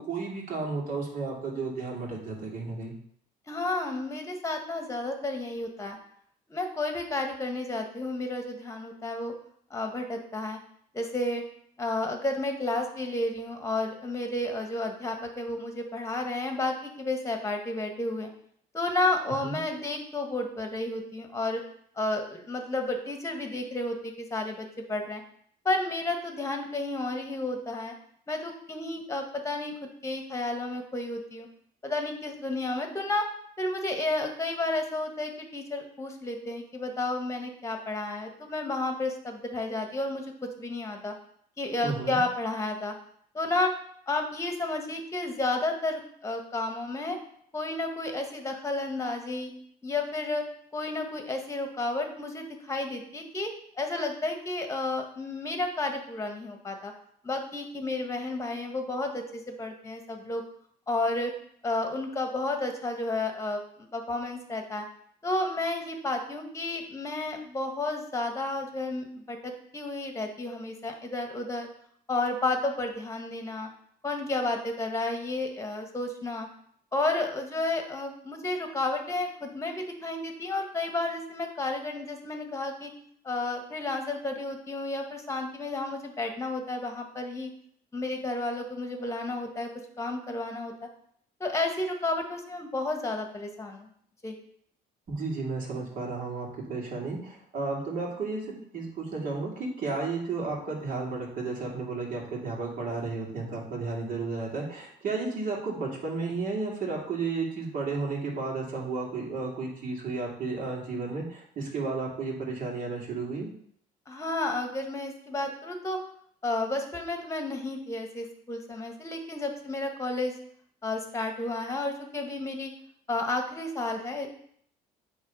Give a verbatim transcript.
कोई भी काम होता है उसमें आपका जो ध्यान भटक जाता है कहीं न कहीं? हाँ, मेरे साथ ना ज़्यादातर यही होता है। मैं कोई भी कार्य करने जाती हूँ, मेरा जो ध्यान होता है वो अ, भटकता है। जैसे अ, अगर मैं क्लास भी ले रही हूँ और मेरे अ, जो अध्यापक हैं वो मुझे पढ़ा रहे हैं, बाकी के वे सहपाठी बैठे हुए हैं, तो ना हुँ, अ, हुँ। मैं देख तो बोर्ड पर रही होती हूँ और अ, मतलब टीचर भी देख रहे होते हैं कि सारे बच्चे पढ़ रहे हैं, पर मेरा तो ध्यान कहीं और ही होता है। मैं तो किन्हीं अ, पता नहीं खुद के ही ख़्यालों में खोई होती हूँ, पता नहीं किस दुनिया में। तो ना फिर मुझे अ, कई बार ऐसा होता है कि टीचर पूछ लेते हैं कि बताओ मैंने क्या पढ़ाया है? तो मैं वहाँ पर स्तब्ध रह जाती हूँ और मुझे कुछ भी नहीं आता कि अ, हुँ, हुँ। क्या पढ़ाया था। तो ना आप ये समझिए कि ज़्यादातर अ, कामों में कोई न कोई ऐसी दखल-अंदाज़ी या फिर कोई न कोई ऐसी रुकावट मुझे दिखाई देती है कि ऐसा लगता है कि अ, मेरा कार्य पूरा नहीं हो पाता। बाकी कि मेरे बहन-भाई हैं वो बहुत अच्छे से पढ़ते हैं सब लोग और अ, उनका बहुत अच्छा जो है अ, परफ़ॉर्मेंस रहता है। तो मैं ये पाती हूँ कि मैं बहुत ज़्यादा जो है भटकती हुई रहती हूँ हमेशा इधर-उधर और बातों पर ध्यान देना, कौन क्या बातें कर रहा है ये अ, सोचना और जो है अ, मुझे रुकावटें खुद में भी दिखाई देती हैं और कई बार जैसे मैं कार्य करने जैसे मैंने कहा कि अ, फ्रीलांसर कर रही होती हूँ या फिर शांति में जहाँ मुझे बैठना होता है वहाँ पर ही मेरे घरवालों को मुझे बुलाना होता है, कुछ काम करवाना होता है। तो ऐसी रुकावटों से मैं बहुत ज़्यादा परेशान हूँ। जी। जी, जी, मैं समझ पा रहा हूँ आपकी परेशानी। अ, तो मैं आपको ये सिर्फ़ चीज़ पूछना चाहूँगा कि क्या ये जो आपका ध्यान भटकता है, जैसे आपने बोला कि आपके अध्यापक पढ़ा रहे होते हैं, तो आपका ध्यान इधर-उधर रहता है। क्या ये चीज़ आपको बचपन में ही है या फिर आपको जो ये चीज़ बड़े होने के बाद ऐसा हुआ, कोई अ, कोई चीज़ हुई आपके अ, जीवन में, जिसके बाद आपको ये परेशानी आना शुरू हुई? हाँ, अगर मैं इसकी बात करूँ तो अ, बचपन में तो मैं नहीं थी ऐसे स्कूल समय से, लेकिन जब से मेरा कॉलेज अ, स्टार्ट हुआ है और चूँकि अभी मेरी अ, आखिरी साल है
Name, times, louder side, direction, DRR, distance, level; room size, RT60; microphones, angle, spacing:
voice 1, 0.0-2.9 19.4-19.6 41.8-42.2 95.1-113.5, right 3 dB, 55° right, -2 dB, 2.4 m, -33 dB
voice 2, 3.5-6.0 6.5-9.3 9.7-10.6 10.9-11.4 11.8-18.3 18.7-21.6 22.0-25.2 25.6-27.9 28.3-31.5 31.8-33.3 33.6-41.1 41.6-42.9 43.3-43.7 44.1-47.2 47.5-49.5 49.8-50.4 50.7-53.5 53.8-56.9 57.2-60.4 60.9-61.3 61.6-64.8 65.2-71.7 72.1-73.7 74.0-76.5 76.9-82.9 83.2-87.5 87.9-89.7 90.0-90.7 91.4-93.9 94.2-94.4 114.1-116.0 116.4-120.4 120.8-122.7 123.1-124.4, left 2 dB, 15° left, 4 dB, 1.3 m, -31 dB
8.0 x 3.3 x 5.2 m, 0.64 s
cardioid pair, 110°, 17 cm